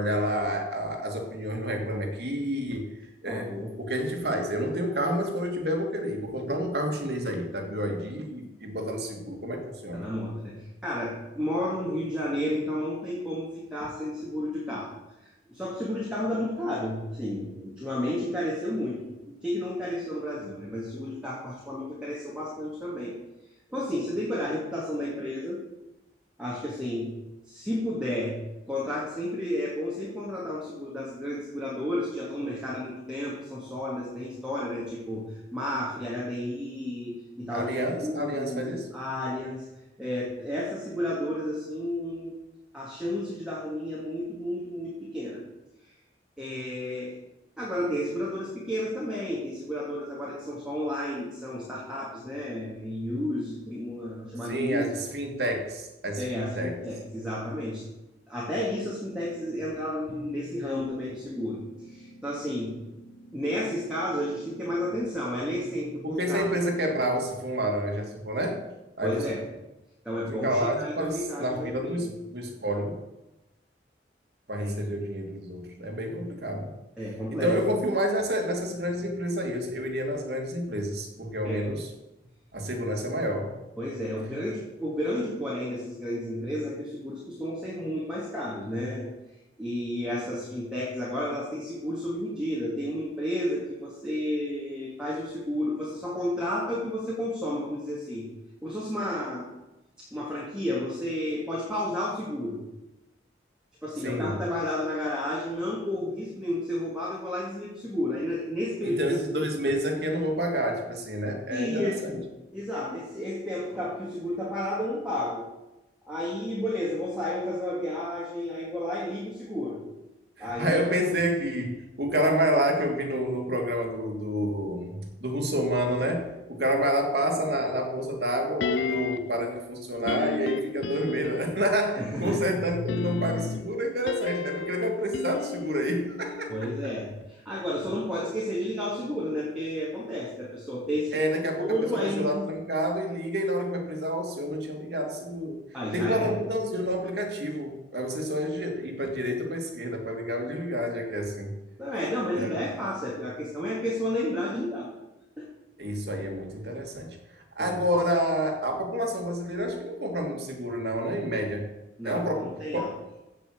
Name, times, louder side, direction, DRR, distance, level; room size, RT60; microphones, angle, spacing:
voice 1, 0.0-2.9 3.2-10.1 37.5-38.9 54.5-56.8 66.0-68.6 69.0-69.3 70.3-73.0 74.5-76.7 77.3-81.9 82.5-83.6 104.0-104.4 108.8-112.2 120.4-125.0 125.2-136.5 141.1-141.7 142.2-145.6 145.9-151.5 152.3-152.5 155.8-157.2 157.6-161.6 162.0-163.2, equal, 65° right, 3 dB, 2.9 m, -29 dB
voice 2, 3.3-3.7 9.9-14.9 15.2-19.0 19.3-23.1 23.7-25.6 26.4-27.1 27.5-28.3 28.7-35.3 35.5-37.7 38.0-38.6 38.9-39.6 40.0-42.3 42.7-45.4 46.4-47.2 47.6-54.8 56.2-57.8 58.3-61.6 61.8-62.7 63.3-66.4 69.0-69.4 70.0-72.1 74.6-74.7 77.0-77.5 81.4-81.6 83.8-89.1 89.6-98.3 98.6-99.5 100.0-102.6 103.8-109.5 111.5-112.2 112.5-115.5 116.1-119.8 120.4-120.8 132.0-132.4 136.5-141.2 141.5-142.5 145.7-146.3 151.8-154.9 155.4-155.5 157.6-157.8 162.0-162.9, left 1 dB, 5° right, -6 dB, 3.0 m, -32 dB
sound 1, 58.8-67.3, right 1 dB, 55° left, 6.6 m, -48 dB
sound 2, 128.6-129.4 130.1-131.7 132.7-136.9 137.2-137.3, left 5 dB, 85° left, 0.4 m, -33 dB
16.0 x 6.5 x 8.0 m, 0.97 s
head